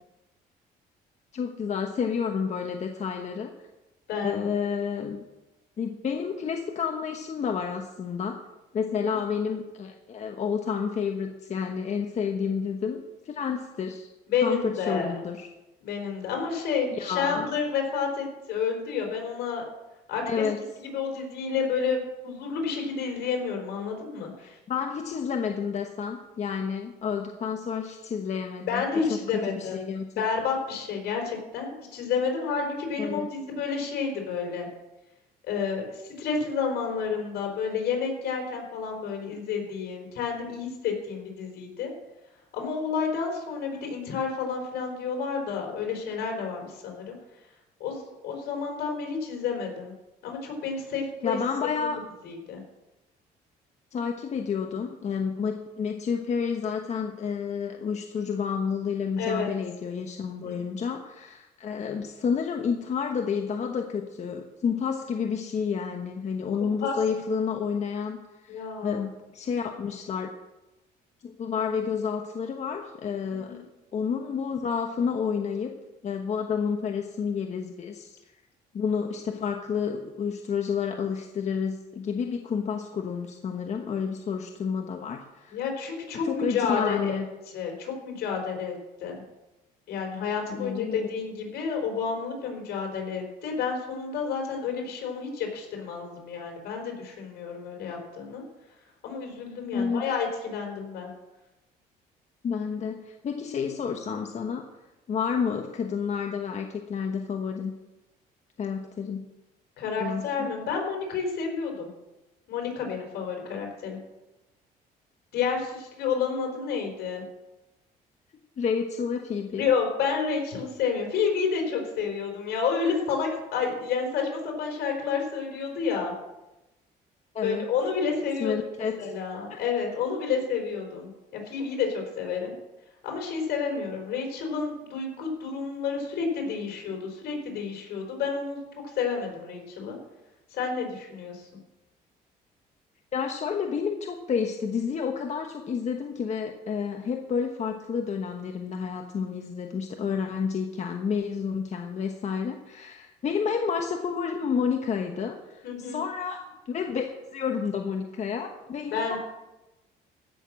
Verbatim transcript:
Çok güzel, seviyorum böyle detayları. Ben Eee, benim klasik anlayışım da var aslında. Mesela benim, eee, all time favorite yani en sevdiğim dizim Friends'tir. Benim Comfort de, Show'umdur. benim de ama şey Ya. Chandler vefat etti, öldü ya, ben ona artık eskisi Evet. gibi o diziyle böyle huzurlu bir şekilde izleyemiyorum, anladın mı? Ben hiç izlemedim desem, yani öldükten sonra hiç izleyemedim. Ben de O hiç çok kötü bir şey izlemedim. gerçekten. Berbat bir şey gerçekten. Hiç izlemedim. Hâlbuki benim o Evet. dizi böyle şeydi böyle, eee, stresli zamanlarımda, böyle yemek yerken falan böyle izlediğim, kendimi iyi hissettiğim bir diziydi. Ama o olaydan sonra bir de intihar falan filan diyorlar da öyle şeyler de varmış sanırım. O z o zamandan beri hiç izlemedim ama çok benim safe place Ya ben hissettiğim bir bayağı diziydi. takip ediyordum. Eee, Ma Matthew Perry zaten, eee, uyuşturucu bağımlılığıyla mücadele Evet. ediyor yaşamı boyunca. Eee, sanırım intihar da değil, daha da kötü. Kumpas gibi bir şey yani. Hani onun Kumpas. zayıflığına oynayan, eee, Ya. şey yapmışlar, tutuklular ve gözaltıları var. Eee, onun bu zaafına oynayıp, eee, bu adamın parasını yeriz biz, bunu işte farklı uyuşturuculara alıştırırız gibi bir kumpas kurulmuş sanırım. Öyle bir soruşturma da var. Ya çünkü çok Çok acı mücadele yani. etti, çok mücadele etti. Yani hayatı boyunca Evet. dediğin gibi o bağımlılıkla mücadele etti. Ben sonunda zaten öyle bir şey ona hiç yakıştırmazdım yani. Ben de düşünmüyorum öyle yaptığını ama üzüldüm yani. Bayağı Evet. etkilendim ben. Ben de. Peki şeyi sorsam sana, var mı kadınlarda ve erkeklerde favorin karakterin, Karakter Friends'te? mi? Ben Monica'yı seviyordum. Monica benim favori karakterim. Diğer süslü olanın adı neydi? Rachel ve Phoebe. Yok, ben Rachel'ı sevmiyorum. Phoebe'yi de çok seviyordum ya. O öyle salak, ay, yani saçma sapan şarkılar söylüyordu ya. Böyle Evet. onu bile seviyordum Smelly Cat. mesela. Evet, onu bile seviyordum. Ya Phoebe'yi de çok severim. Ama şeyi sevemiyorum. Rachel'ın duygu durumları sürekli değişiyordu, sürekli değişiyordu. Ben onu çok sevemedim Rachel'ı. Sen ne düşünüyorsun? Ya şöyle, benim çok değişti. Diziyi o kadar çok izledim ki ve e, hep böyle farklı dönemlerimde hayatımı izledim. İşte öğrenciyken, mezunken vesaire. Benim en başta favorim Monica'ydı. Hı hı. Sonra ve benziyorum da Monica'ya ve Ben insan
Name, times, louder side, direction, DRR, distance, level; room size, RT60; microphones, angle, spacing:
voice 1, 1.3-3.5 4.2-5.2 5.8-8.4 8.7-14.1 14.4-15.5 16.9-17.5 20.3-20.6 24.4-28.8 29.1-29.2 29.5-30.2 33.0-33.3 51.2-52.0 53.9-68.2 68.4-70.3 71.2-73.6 73.9-75.7 76.0-78.2 78.7-85.6 86.2-87.3 90.5-91.1 99.7-100.0 102.4-104.7 105.1-107.7 108.6-109.2 110.0-110.5 118.6-119.7 127.3-127.7 128.4-129.1 129.5-129.6 143.1-156.4 156.7-159.2, left 6 dB, 45° left, 4 dB, 1.2 m, -30 dB
voice 2, 4.1-4.4 9.1-9.2 14.3-15.2 15.8-19.6 20.1-20.4 20.8-24.6 28.7-29.8 30.2-34.7 35.5-41.9 42.5-47.2 47.8-49.9 50.2-51.4 51.8-51.9 52.2-52.6 59.2-59.5 60.4-60.6 66.6-66.9 68.5-69.0 73.3-73.6 85.5-87.2 87.5-88.8 89.0-89.2 89.9-98.4 99.0-101.1 109.8-111.9 112.5-114.0 115.3-117.3 119.5-126.1 127.4-128.5 129.0-132.5 133.0-138.6 139.0-140.0 140.5-141.4 155.6-156.0 158.9-159.2, left 5 dB, 75° left, 1 dB, 4.6 m, -30 dB
15.5 x 6.7 x 7.5 m, 1.0 s
cardioid pair, 110°, 17 cm